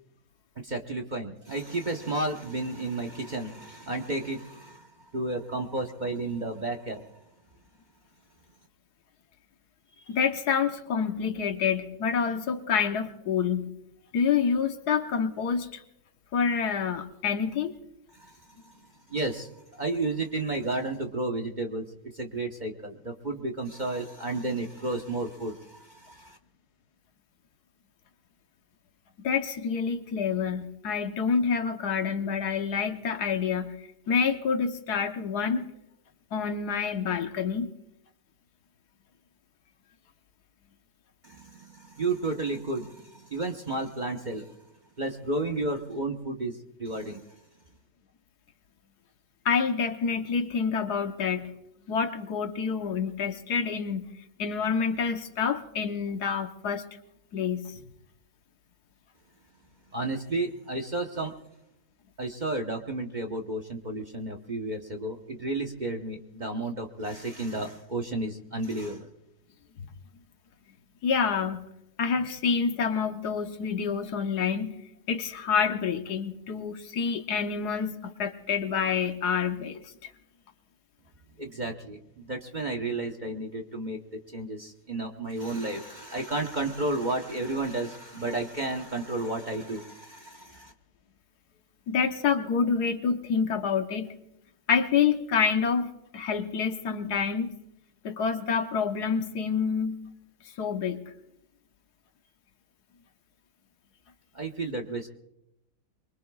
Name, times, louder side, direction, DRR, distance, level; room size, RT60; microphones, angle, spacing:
voice 1, 0.6-4.9 5.1-7.0 18.2-18.7 19.1-21.8 22.1-26.4 41.2-44.5 45.0-47.2 59.9-61.3 62.2-69.1 81.4-84.0 84.3-90.7 104.3-105.1, right 2 dB, 30° right, 4 dB, 1.0 m, -32 dB
voice 2, 10.1-13.7 14.1-15.8 16.3-17.8 29.2-33.7 34.1-35.6 36.3-37.7 49.4-51.5 51.9-54.1 54.4-56.8 57.3-57.8 71.0-71.6 72.0-74.8 75.1-80.1 91.9-94.1 94.7-97.5 98.0-100.0 100.6-101.0, left 6 dB, 70° left, 7 dB, 1.5 m, -27 dB
24.0 x 23.5 x 2.4 m, 0.84 s
omnidirectional pair, 1.8 m